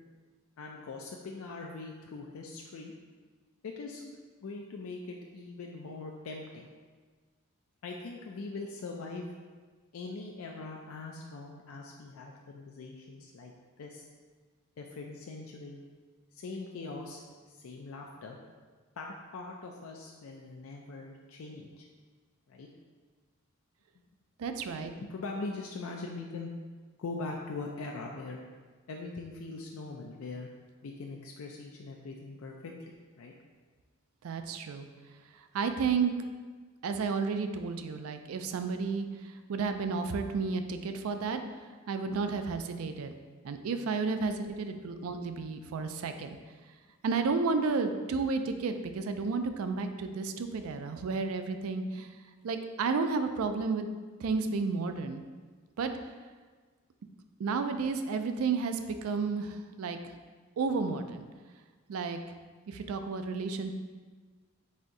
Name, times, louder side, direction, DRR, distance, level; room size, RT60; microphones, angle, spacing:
voice 1, 0.6-2.9 3.6-4.1 4.4-6.7 7.8-9.3 9.9-14.0 14.8-15.8 16.3-17.2 17.5-18.4 19.0-21.9 22.5-22.7 25.0-26.5 27.0-28.4 28.9-30.5 30.8-32.7 33.2-33.3 45.1-45.2, left 3 dB, 75° left, 0 dB, 0.4 m, -42 dB
voice 2, 24.4-24.9 34.2-34.9 35.5-36.1 36.8-41.4 41.9-43.1 43.4-46.4 47.0-52.1 52.4-53.9 54.2-55.2 55.8-55.9 57.4-60.0 60.6-61.2 61.9-62.2 62.7-63.7, right 4 dB, 85° right, 8 dB, 0.4 m, -32 dB
4.2 x 2.6 x 4.7 m, 1.4 s
head